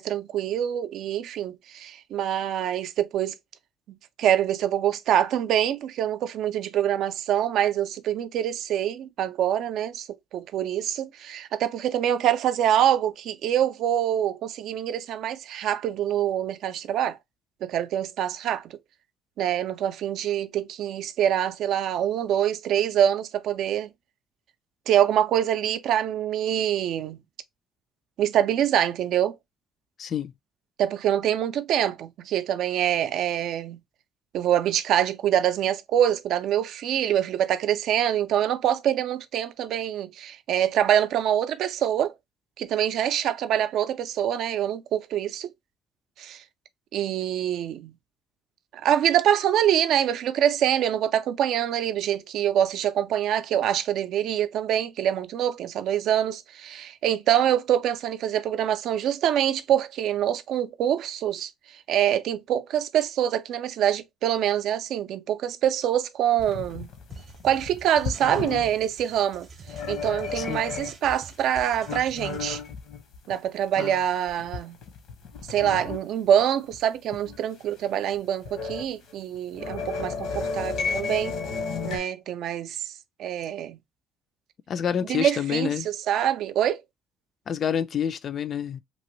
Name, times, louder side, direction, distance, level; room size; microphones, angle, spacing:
voice 1, 0.0-3.3 3.9-17.2 17.6-18.8 19.4-23.9 24.9-27.2 28.2-29.4 30.8-33.8 34.3-42.1 42.6-45.5 46.2-46.4 46.9-48.0 48.7-61.5 61.9-66.9 67.4-69.5 69.9-72.6 73.3-74.8 75.5-81.3 81.8-82.9 83.2-83.8 85.1-86.8, right 10 dB, 70° right, 0.4 m, -25 dB
voice 2, 30.0-30.3 70.4-70.6 73.8-74.0 84.7-85.9 87.5-88.8, left 8 dB, 50° left, 0.4 m, -28 dB
sound 1, 66.4-68.7 69.6-71.1 71.5-73.3 73.7-73.8 74.3-76.0 76.4-76.5 76.7-76.8 77.1-77.4 78.3-78.8 79.1-82.0, left 5 dB, 70° left, 1.0 m, -33 dB
sound 2, 67.1-72.6, right 4 dB, 35° right, 0.7 m, -48 dB
2.9 x 2.6 x 3.0 m
cardioid pair, 115°, 0 cm